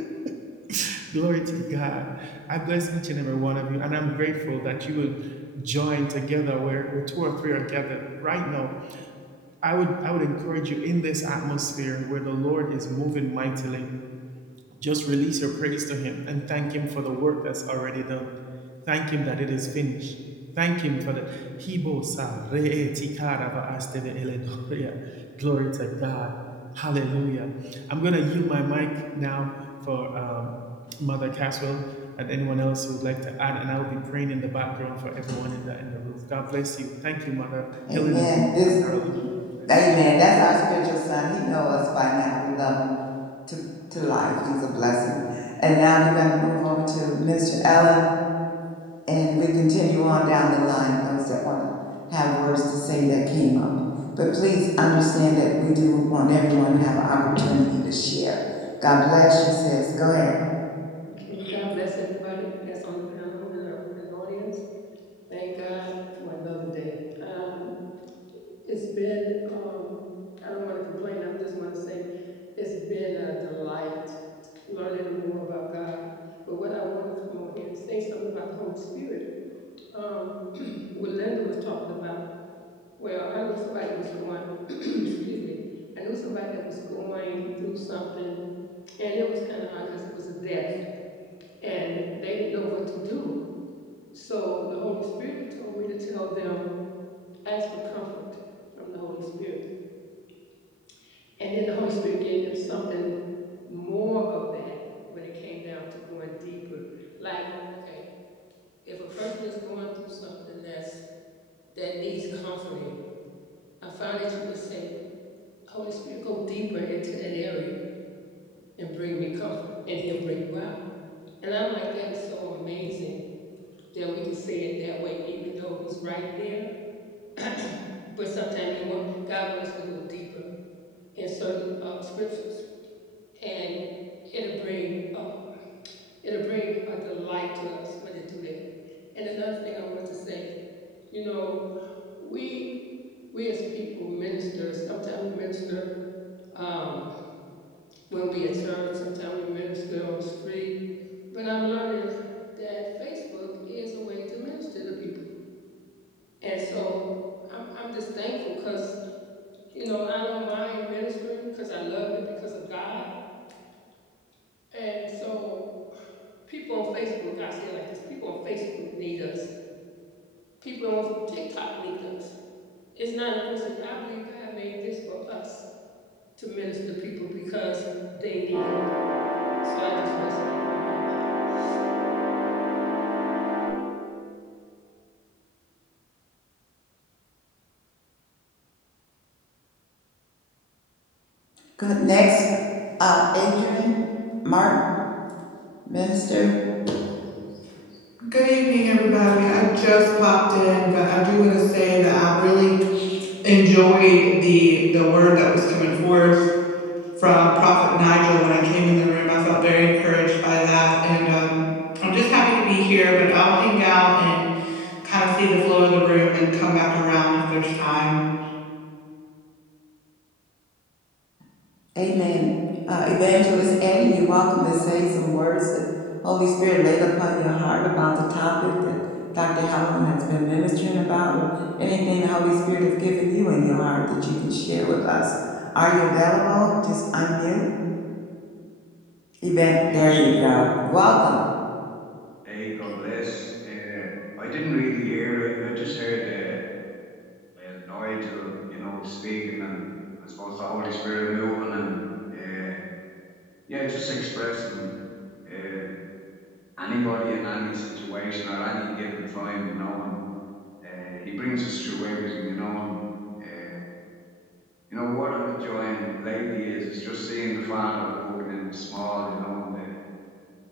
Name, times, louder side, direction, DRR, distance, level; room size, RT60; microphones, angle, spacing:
voice 1, 0.7-9.1 9.6-13.9 14.8-18.3 18.9-20.1 20.6-26.4 26.7-29.5 29.9-30.5 31.0-31.8 32.2-37.7 37.9-38.3 38.8-39.7 41.0-41.1, right 2 dB, 40° right, 6 dB, 0.4 m, -27 dB
voice 2, 37.9-38.7 39.7-42.9 43.5-43.6 43.9-48.0 49.1-51.7 52.1-53.7 54.2-58.4 58.8-60.3 61.4-61.5 191.8-192.4 193.0-194.0 194.4-194.8 195.9-196.9 222.0-222.5 222.9-225.8 226.2-229.0 229.3-231.5 231.8-237.6 239.4-241.4, left 1 dB, 25° left, -3 dB, 0.9 m, -20 dB
voice 3, 61.1-64.5 65.3-67.7 68.3-70.0 70.4-72.3 72.6-74.2 74.7-76.1 76.5-79.2 79.9-82.2 83.0-85.6 86.0-88.4 89.0-90.7 91.6-93.4 94.1-96.6 97.4-98.2 98.8-99.6 101.0-103.1 103.7-104.8 105.1-106.8 107.2-108.0 108.9-111.0 111.8-113.0 113.8-114.9 115.7-117.8 118.8-120.8 121.4-123.2 123.9-126.7 127.4-127.8 128.1-130.5 131.1-132.6 133.3-133.8 134.2-135.9 136.2-138.6 139.1-140.5 141.1-142.7 143.3-145.9 146.5-147.2 148.1-150.7 151.3-152.3 152.6-155.2 156.4-157.0 157.4-158.9 159.7-163.1 164.7-165.6 165.9-166.1 166.5-169.5 170.6-172.3 172.9-175.6 176.4-177.8 178.1-178.7 179.6-181.1 181.5-181.8, equal, 65° left, -2 dB, 1.0 m, -32 dB
sound 1, 178.5-183.7, left 1 dB, 10° right, 1.5 m, -27 dB
voice 4, 198.3-206.5 207.2-211.7 212.0-218.2, left 1 dB, 45° left, -4 dB, 1.2 m, -18 dB
voice 5, 239.8-240.5 242.4-246.6 247.6-249.8 250.2-252.0 252.3-252.8 253.7-254.9 255.4-255.9 256.8-260.1 260.8-263.0 263.4-263.8 264.9-270.0, right 1 dB, 5° left, -7 dB, 1.3 m, -30 dB
6.4 x 4.0 x 4.9 m, 2.2 s
head